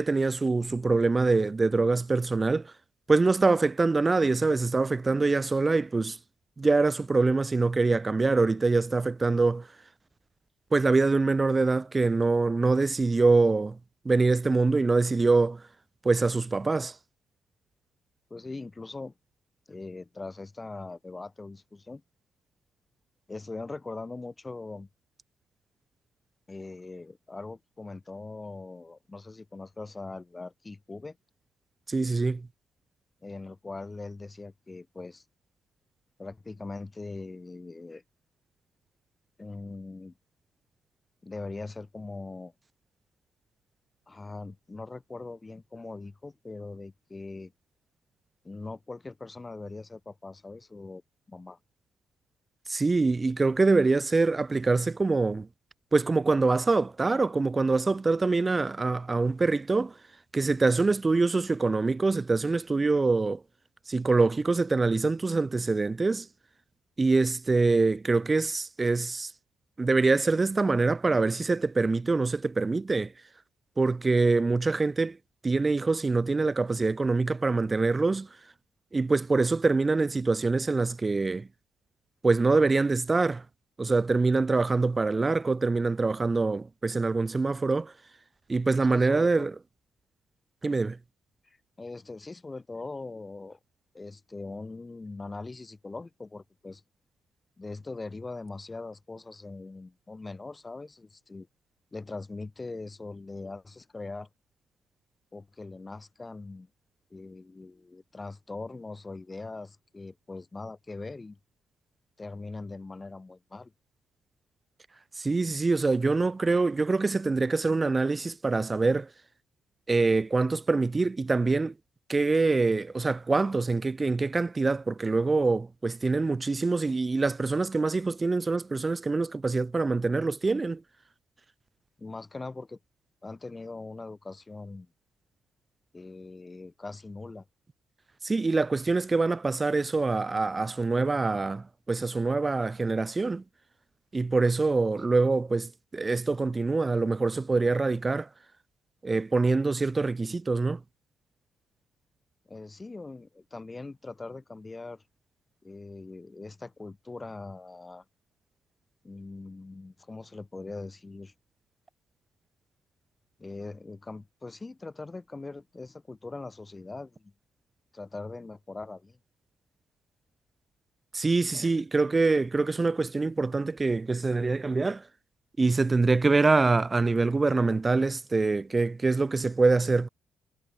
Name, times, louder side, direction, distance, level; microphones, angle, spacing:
voice 1, 0.0-2.7 3.1-6.2 6.6-9.7 10.7-13.8 14.0-15.6 16.0-16.9 31.9-32.5 52.7-55.5 55.9-59.9 60.3-63.4 63.9-66.3 67.0-69.3 69.8-73.1 73.8-75.2 75.4-78.3 78.9-81.5 82.2-83.4 83.8-87.9 88.5-89.5 90.6-91.0 115.2-119.1 119.9-121.7 122.1-130.8 138.2-143.4 144.1-148.3 149.0-150.8 171.1-175.0 175.6-180.1, right 3 dB, 25° right, 0.6 m, -25 dB
voice 2, 18.3-19.1 19.7-22.0 23.3-24.9 26.5-31.2 33.2-35.2 36.2-38.0 39.4-40.1 41.2-42.5 44.1-47.5 48.4-51.0 51.3-51.6 88.9-89.5 91.4-93.6 93.9-96.8 97.6-101.5 101.9-104.3 105.3-106.7 107.1-111.4 112.2-113.7 132.0-132.8 133.2-134.9 135.9-137.4 145.0-145.2 152.5-155.0 155.6-158.0 159.0-161.3 163.4-167.3 167.9-169.2 171.5-171.9 172.1-172.3, left 3 dB, 20° left, 4.3 m, -41 dB
cardioid pair, 90°, 0 cm